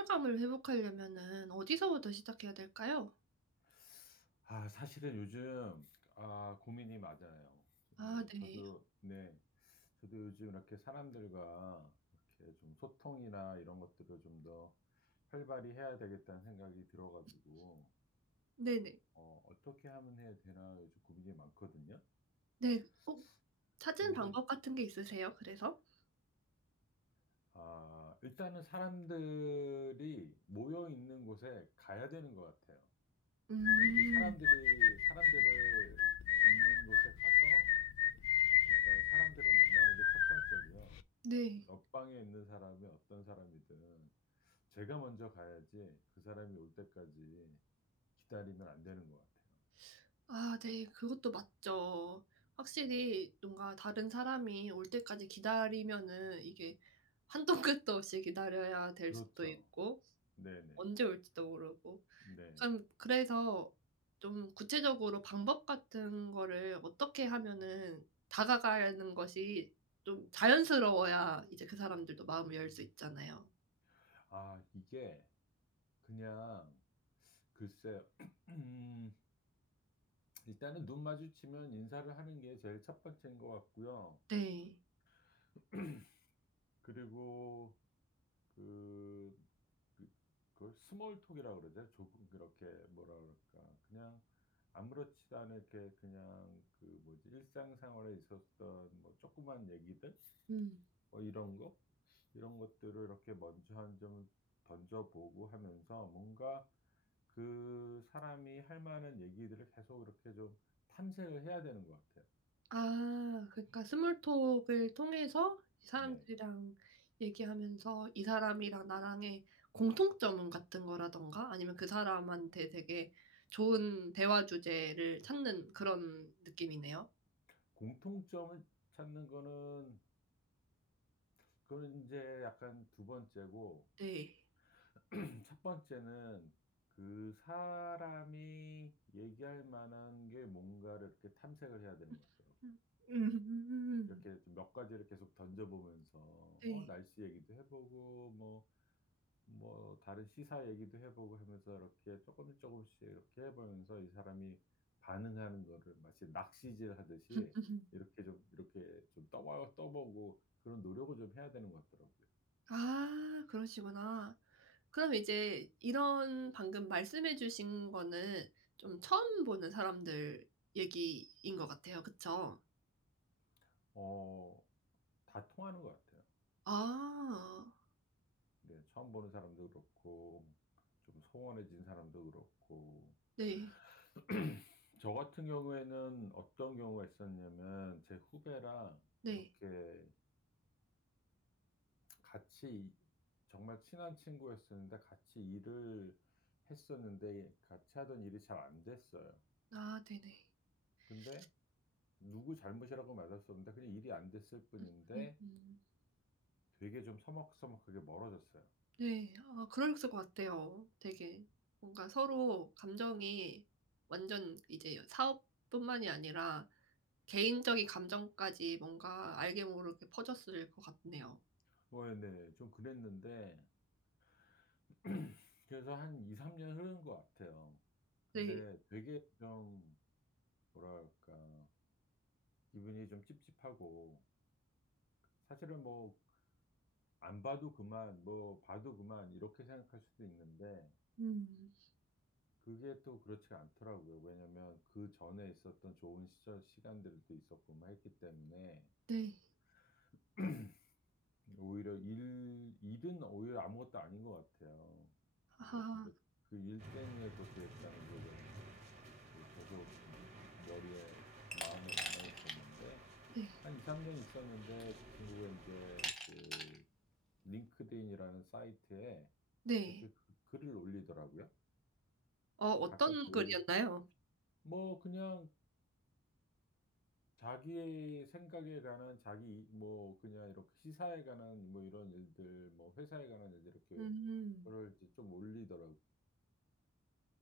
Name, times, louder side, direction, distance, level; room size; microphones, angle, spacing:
voice 1, 0.0-3.1 8.0-8.6 18.6-18.9 22.6-23.2 23.8-25.7 33.5-34.3 41.2-41.6 49.8-50.0 50.3-52.2 52.6-56.7 57.3-60.0 60.8-62.3 62.6-63.7 64.2-68.0 68.3-69.7 70.1-73.5 84.3-84.8 100.5-100.8 112.7-115.6 115.8-116.7 117.2-119.4 119.7-123.1 123.5-127.0 134.0-134.3 142.6-142.8 143.1-144.2 146.6-146.9 157.3-157.8 162.7-164.3 164.9-168.5 168.8-170.4 170.7-172.5 176.7-177.7 183.4-183.7 189.2-189.5 199.7-200.4 205.1-205.8 209.0-211.4 211.8-213.6 214.1-215.4 215.7-216.6 217.3-221.4 228.3-228.6 241.2-241.7 249.1-249.3 255.6-256.1 263.4-263.6 269.7-270.0 272.6-274.0 284.0-284.7, right 4 dB, 65° right, 0.6 m, -39 dB
voice 2, 3.7-5.9 6.2-7.6 8.0-11.9 12.4-14.7 15.3-17.9 19.2-22.0 23.2-23.3 24.0-24.4 27.5-32.9 33.8-36.1 36.4-37.7 38.7-41.0 41.7-44.1 44.5-47.6 48.3-49.3 59.1-59.7 60.4-60.9 62.2-62.6 73.9-75.2 76.0-76.8 77.2-79.2 80.4-84.2 85.1-85.4 85.7-86.2 86.8-87.7 88.6-89.5 90.0-90.1 90.6-94.2 94.7-100.1 101.1-101.7 102.1-104.3 104.7-106.6 107.4-110.5 110.9-112.2 116.0-116.3 127.5-128.6 128.9-130.0 131.7-133.9 134.6-136.5 137.0-142.5 144.1-148.6 149.5-154.6 155.0-157.5 157.9-160.3 160.6-162.1 173.9-174.6 175.3-176.2 178.6-180.5 181.1-183.1 183.5-189.0 189.3-190.1 192.2-192.9 193.5-196.1 196.7-199.4 201.1-201.5 202.2-205.3 206.8-208.7 221.9-223.7 224.3-224.7 225.0-227.8 228.3-229.9 230.7-231.7 232.7-234.2 235.5-236.1 237.2-240.9 242.7-248.9 249.7-250.1 250.4-250.8 251.5-255.1 255.6-256.1 256.5-258.5 259.3-260.1 260.6-261.2 261.5-263.0 263.6-266.8 267.4-269.3 270.5-271.5 273.1-273.6 274.6-275.5 277.4-284.1 284.6-285.9, left 2 dB, 45° left, 0.6 m, -50 dB
sound 1, 33.6-41.0, left 12 dB, 80° left, 0.3 m, -30 dB
sound 2, 256.8-266.1, right 1 dB, 35° right, 1.1 m, -55 dB
Glass, 261.5-262.6 263.0-263.1 264.2-264.3 264.8-265.2 266.0-266.8, right 1 dB, ahead, 0.7 m, -44 dB
4.5 x 3.4 x 3.4 m
head